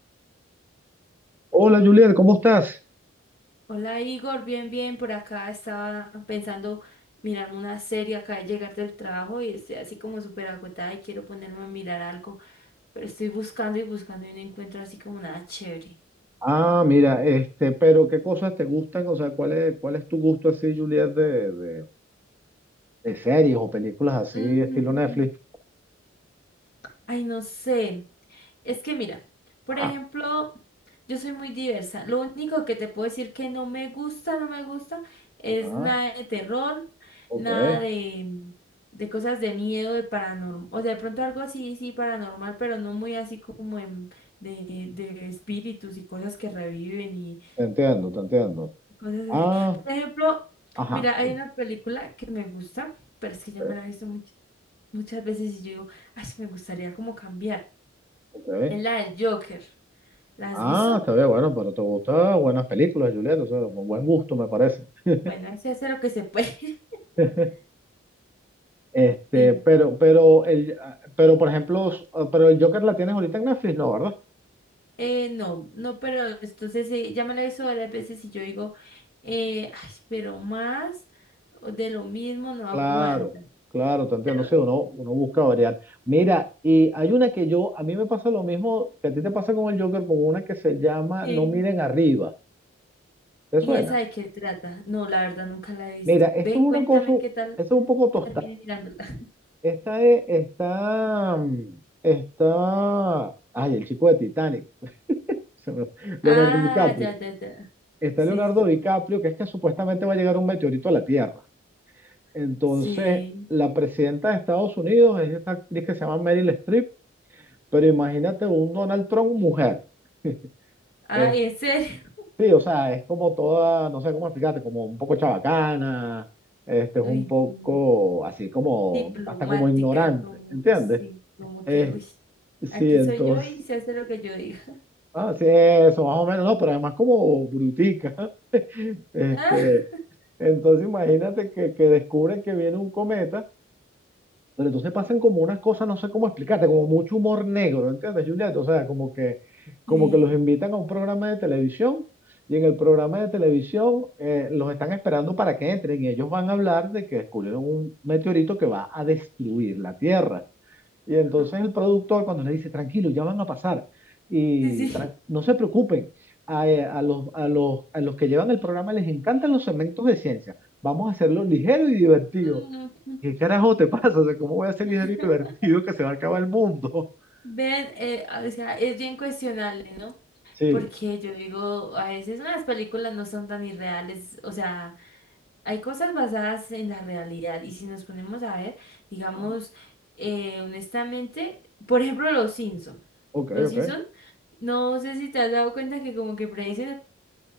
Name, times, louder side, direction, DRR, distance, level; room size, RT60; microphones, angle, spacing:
voice 1, 1.5-2.8 16.4-21.8 23.0-25.3 29.8-29.9 35.6-35.9 37.3-37.8 47.6-48.7 49.3-49.8 50.8-51.3 53.6-53.7 58.3-58.8 60.5-64.8 65.1-65.3 67.2-67.5 68.9-74.1 82.7-83.3 83.7-85.7 86.1-92.3 93.5-93.9 96.1-97.2 97.7-98.3 99.6-104.6 105.1-105.4 105.7-107.1 108.0-111.3 112.3-113.2 113.5-116.9 117.7-119.8 120.2-120.4 121.2-121.3 122.4-126.2 126.7-130.2 130.5-131.0 131.7-131.9 132.6-133.4 135.1-139.8 140.4-143.4 144.6-149.3 149.9-152.0 152.5-160.4 161.1-163.8 164.3-166.1 166.5-170.4 170.8-172.6 173.2-177.0 180.6-180.9 193.3-193.9, equal, 10° right, 5 dB, 0.8 m, -21 dB
voice 2, 3.7-6.9 7.2-12.6 13.0-15.8 24.3-25.3 27.1-28.0 28.3-29.2 29.7-30.4 31.1-38.5 38.9-44.1 44.4-47.5 49.0-50.4 50.9-52.9 53.2-54.2 54.9-57.6 58.7-59.7 60.4-61.0 65.2-66.7 69.3-69.6 75.0-80.9 81.6-83.4 84.3-84.5 91.2-91.6 93.6-97.6 98.3-99.2 106.2-107.7 108.3-108.6 112.8-113.4 121.1-122.0 127.0-127.8 128.9-129.6 129.9-130.6 131.0-131.1 131.4-132.0 132.7-134.8 139.3-139.8 149.9-150.3 164.6-165.1 172.4-173.2 175.0-175.5 177.4-180.1 180.4-185.2 185.6-189.9 190.2-191.6 191.9-193.0 193.5-194.0 194.6-196.9, equal, 50° left, 2 dB, 2.4 m, -30 dB
9.9 x 3.9 x 5.7 m, 0.33 s
head